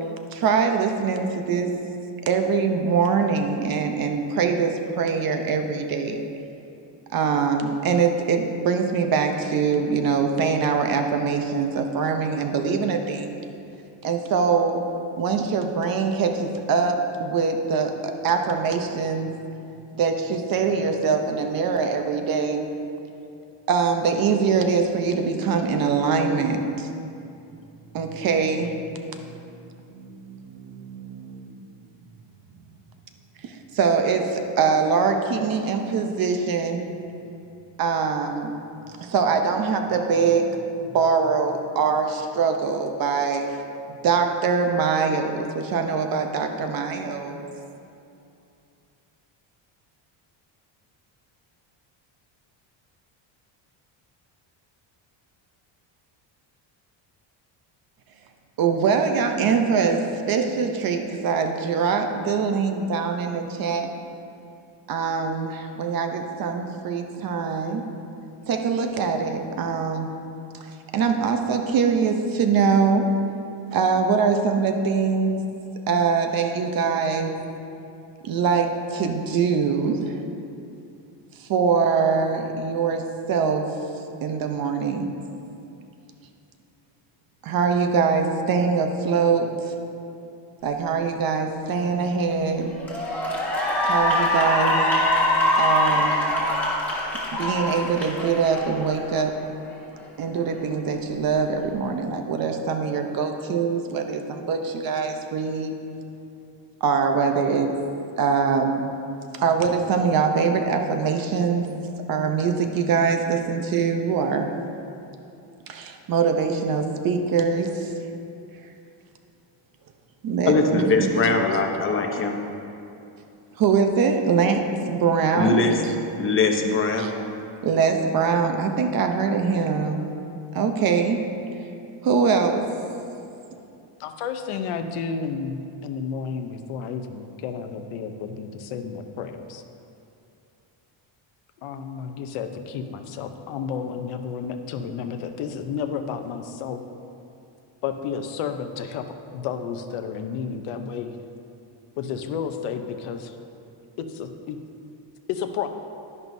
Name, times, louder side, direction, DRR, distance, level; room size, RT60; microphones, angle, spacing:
voice 1, 0.3-1.7 2.2-6.2 7.1-13.4 14.0-14.8 15.2-19.3 20.0-22.7 23.7-26.9 27.9-28.7 29.9-31.5 33.4-36.8 37.8-38.6 39.0-43.6 43.9-47.5 58.6-63.9 64.9-67.8 68.5-70.1 70.9-73.1 73.7-75.4 75.9-77.4 78.2-80.2 81.4-83.7 84.2-85.1 87.4-89.8 90.6-92.7 93.8-94.8 95.6-96.2 97.3-99.3 100.2-105.7 106.8-107.7 108.2-108.9 109.4-111.7 112.1-114.5 115.7-117.9 120.2-121.3 123.6-125.7 127.0-127.1 127.6-130.1 130.5-131.2 132.0-132.7, right 5 dB, 45° right, 5 dB, 0.7 m, -23 dB
Cheering / Applause, 92.0-92.3 92.8-99.3, left 1 dB, 5° left, 1.5 m, -23 dB
voice 2, 120.5-122.4 125.3-125.8 126.2-127.1, left 3 dB, 25° left, 4 dB, 0.6 m, -21 dB
voice 3, 134.0-139.6 141.6-146.8 147.8-149.0 149.3-151.1 152.0-153.4 154.0-154.6 155.3-155.7, left 6 dB, 80° left, 7 dB, 0.8 m, -31 dB
11.0 x 11.0 x 2.7 m, 2.6 s
cardioid pair, 170°, 50 cm